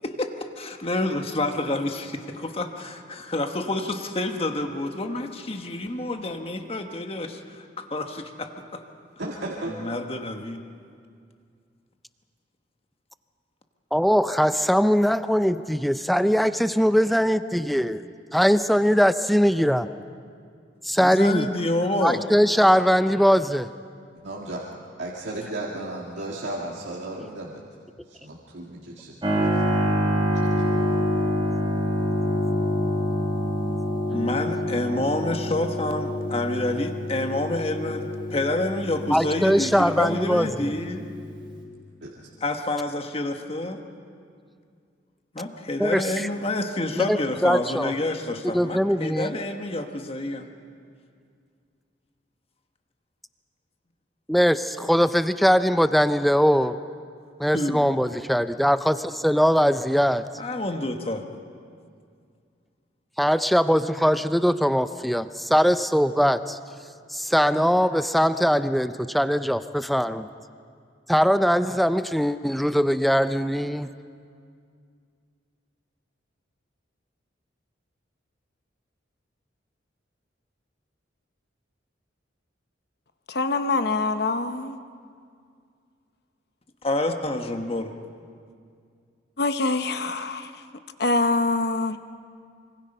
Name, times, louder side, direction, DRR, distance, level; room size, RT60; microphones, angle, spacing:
voice 1, 0.0-8.8 9.7-10.6 21.0-22.2 34.1-41.1 42.4-43.8 45.3-50.4 57.5-57.9 60.4-61.2 86.8-87.9, left 2 dB, 30° left, 5 dB, 1.4 m, -28 dB
voice 2, 9.2-9.7 24.2-24.7 25.0-27.6 28.1-29.1 29.5-29.6 30.3-30.9 42.0-42.3, right 1 dB, 70° right, -3 dB, 2.0 m, -35 dB
voice 3, 13.9-18.0 18.3-19.9 20.8-21.5 22.0-23.7 39.1-40.7 45.8-46.3 47.0-47.9 48.5-49.3 54.3-56.8 57.4-60.2 63.2-66.6 67.1-70.3 71.1-73.9, equal, ahead, 11 dB, 0.5 m, -21 dB
Keyboard (musical), 29.2-41.6, equal, 25° right, 3.8 m, -27 dB
voice 4, 83.3-84.8 89.4-90.5 91.0-92.0, left 3 dB, 55° left, 9 dB, 1.0 m, -24 dB
25.5 x 24.0 x 5.5 m, 2.3 s
head